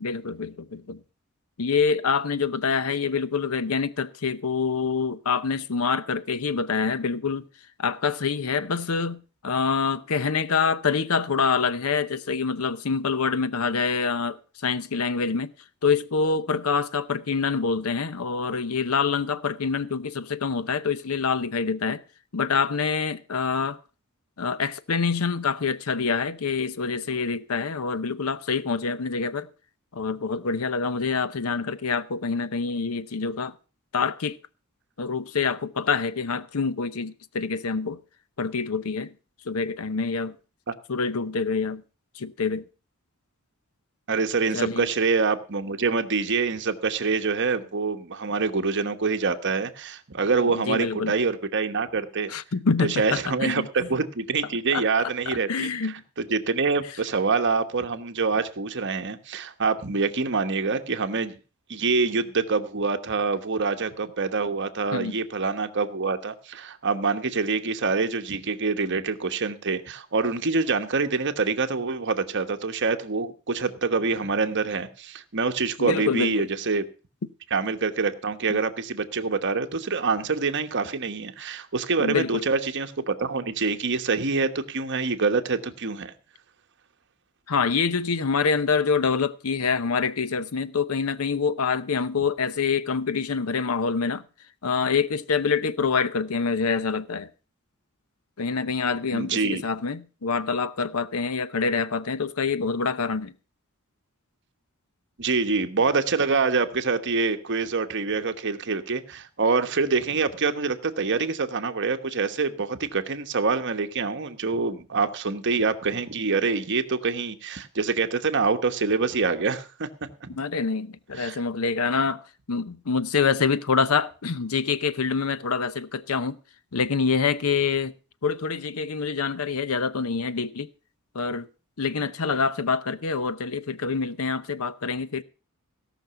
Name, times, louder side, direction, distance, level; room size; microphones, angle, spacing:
voice 1, 0.0-1.0 1.6-7.5 7.8-9.2 9.4-15.5 15.8-22.0 22.3-23.8 24.4-29.5 29.9-33.5 33.9-34.4 35.0-38.0 38.4-39.1 39.5-40.4 40.9-41.8 42.2-42.6 44.5-44.9 50.5-51.1 52.3-53.7 54.7-56.0 64.9-65.1 75.8-76.5 78.5-78.6 82.0-82.4 87.5-94.2 94.6-97.3 98.4-103.3 120.4-122.2 122.5-126.4 126.7-127.9 128.2-130.7 131.1-131.5 131.8-135.2, left 5 dB, 85° left, 0.7 m, -26 dB
voice 2, 44.1-52.3 52.8-61.3 61.7-76.8 77.5-86.1 99.1-99.6 105.2-119.9 120.2-120.3 121.1-121.4, right 4 dB, 55° right, 1.2 m, -26 dB
17.0 x 6.1 x 6.8 m
head